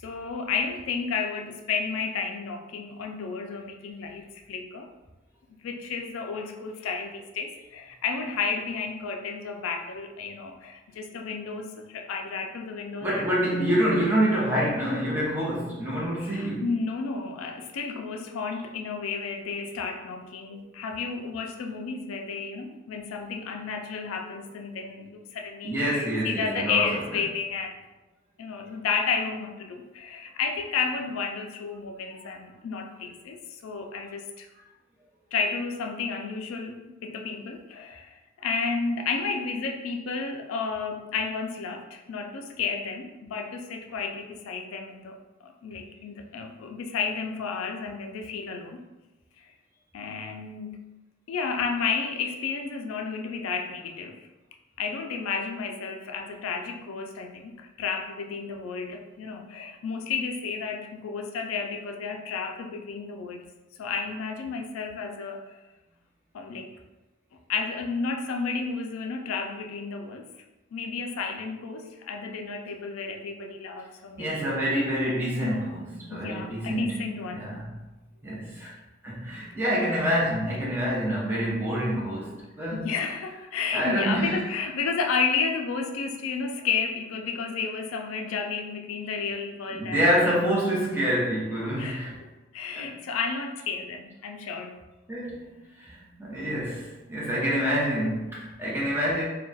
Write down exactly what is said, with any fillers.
So I don't think I would spend my time knocking on doors or making lights flicker, which is the old school style these days. I would hide behind curtains or battle, you know, just the windows. I rattle the windows But but and you don't you don't need to hide now. You're a ghost. No one will see you. no, no, uh, still ghost haunt in a way where they start knocking. Have you watched the movies where they, you know, when something unnatural happens, then then you suddenly Yes, yes, see that yes. the air Lots is of them. waving, and you know that I don't want to do. I think I would wander through moments and not places. So I just try to do something unusual with the people, and I might visit people uh, I once loved, not to scare them, but to sit quietly beside them in the uh, like in the uh, beside them for hours, and then they feel alone. And yeah, and my experience is not going to be that negative. I don't imagine myself as a tragic ghost, I think, trapped within the world. You know, mostly they say that ghosts are there because they are trapped between the worlds. So I imagine myself as a, um, like, as a, not somebody who is, you know, trapped between the worlds. Maybe a silent ghost at the dinner table where everybody laughs, or Yes, a maybe, very very decent host. A very yeah, a decent. decent one. Yeah. Yes. Yeah, I can imagine. I can imagine a very boring host. Well, Yeah, I don't. yeah, because because earlier the ghost used to, you know, scare people because they were somewhere juggling between the real world They and are supposed to scare people. so I'll not scare them, I'm sure. Yes, yes, I can imagine. I can imagine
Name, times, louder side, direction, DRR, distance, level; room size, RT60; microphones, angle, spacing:
voice 1, 0.0-4.9 5.6-13.3 16.2-27.8 28.4-34.5 35.3-45.2 45.4-48.8 49.4-49.5 49.9-50.8 51.3-54.3 54.8-63.4 63.8-65.6 66.3-66.7 67.5-70.3 70.7-74.4 75.3-75.6 76.1-77.5 82.7-90.4 91.8-92.1 92.5-94.8, left 5 dB, 90° left, 4 dB, 0.4 m, -32 dB
voice 2, 13.0-16.7 25.6-27.0 74.2-77.0 77.3-77.7 78.2-78.7 79.0-82.8 83.7-84.4 89.7-92.2 92.7-92.9 95.1-99.2, equal, 10° right, -6 dB, 0.7 m, -27 dB
2.3 x 2.2 x 3.9 m, 1.1 s
head